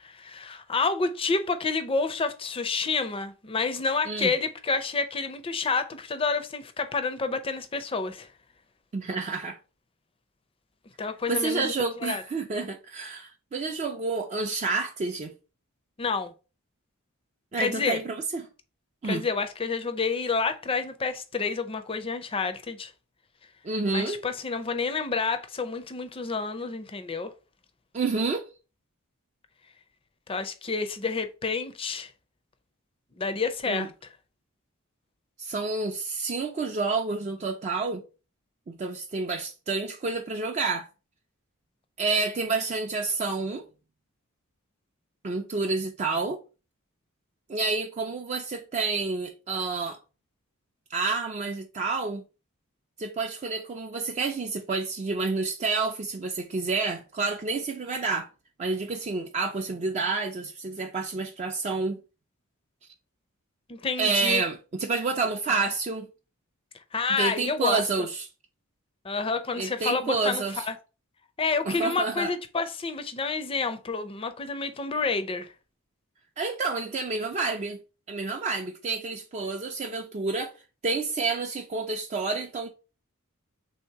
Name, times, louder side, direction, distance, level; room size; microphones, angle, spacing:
voice 1, 0.0-8.3 11.0-11.7 12.0-12.2 16.0-16.3 17.6-18.0 19.0-22.9 23.9-27.3 30.3-32.1 33.2-33.9 63.7-64.4 66.9-67.8 69.0-70.7 71.4-75.5, left 4 dB, 25° left, 0.5 m, -29 dB
voice 2, 8.9-9.6 11.3-15.3 17.5-18.5 19.0-19.2 23.6-24.2 27.9-28.5 33.7-33.9 35.4-38.0 38.7-40.9 42.0-43.7 45.2-46.4 47.5-50.0 50.9-52.2 53.0-58.3 58.6-62.0 64.0-66.1 67.1-68.3 69.6-70.6 71.6-72.3 76.4-77.8 78.1-80.5 80.8-82.7, right 4 dB, 30° right, 0.4 m, -29 dB
3.4 x 2.8 x 4.5 m
head